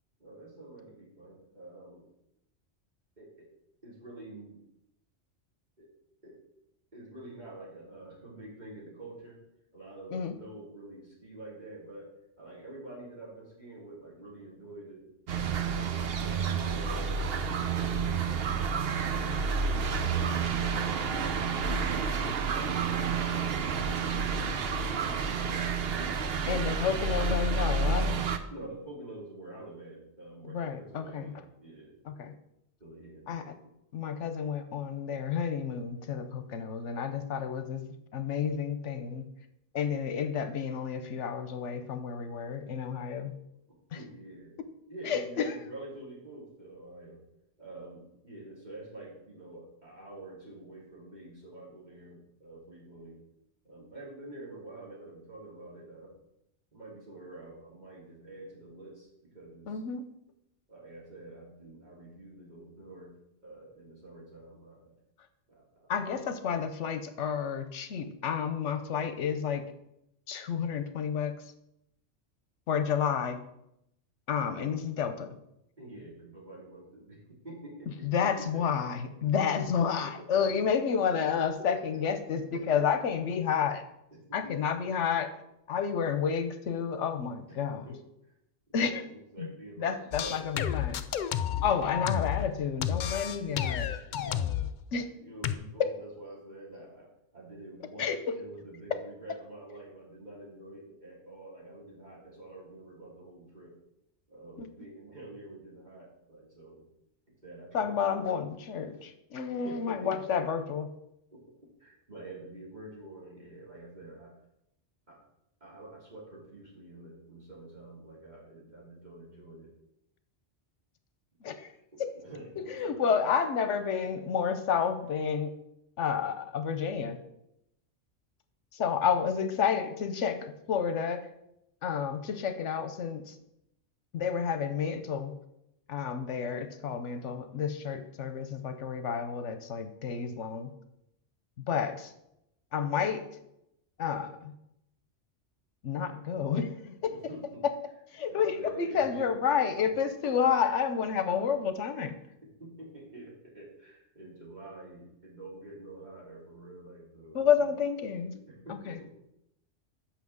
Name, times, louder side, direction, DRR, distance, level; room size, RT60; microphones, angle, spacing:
voice 1, 0.2-2.1 3.2-3.5 3.8-4.6 5.8-5.9 6.2-6.4 6.9-9.4 9.7-12.1 12.4-15.1 15.6-18.6 18.9-22.4 22.9-23.4 25.1-25.4 28.5-31.9 32.8-33.7 43.9-44.5 44.9-47.2 47.6-53.2 53.6-56.2 56.7-59.8 60.7-63.1 63.4-64.9 65.5-66.0 75.8-79.3 79.6-80.6 81.6-83.0 84.1-85.3 87.5-88.3 88.7-90.6 91.4-92.0 93.4-93.9 94.2-94.6 95.1-103.8 104.3-106.8 107.3-108.0 109.6-110.3 111.3-111.4 111.8-114.3 115.1-115.2 115.6-119.7 121.9-123.3 147.1-147.6 148.3-149.3 149.6-149.9 151.0-151.1 152.6-157.8 158.5-159.1, right 2 dB, 40° right, -5 dB, 3.2 m, -47 dB
sound 1, 15.3-28.4, right 5 dB, 60° right, 0.9 m, -30 dB
voice 2, 26.5-28.2 30.4-31.3 32.1-32.3 33.3-33.5 33.9-39.2 39.7-43.3 45.1-45.5 59.7-60.0 65.9-69.7 70.3-71.4 72.7-73.5 74.3-75.3 78.0-83.8 84.3-85.3 85.7-87.8 88.7-89.0 89.4-89.5 89.8-91.0 91.6-93.9 94.9-95.1 98.0-98.2 107.7-110.9 121.4-121.7 122.0-122.1 122.6-125.6 126.0-127.2 128.7-131.3 131.8-133.3 134.1-135.3 135.9-140.7 141.7-142.1 142.7-143.2 144.0-144.5 145.8-147.0 148.1-152.2 157.3-158.3 158.7-159.0, left 7 dB, 80° left, 10 dB, 1.1 m, -30 dB
sound 2, 90.1-92.5 92.8-94.7 95.4-95.6, left 9 dB, 55° left, 0.5 m, -31 dB
6.0 x 5.8 x 7.1 m, 0.81 s
omnidirectional pair, 1.2 m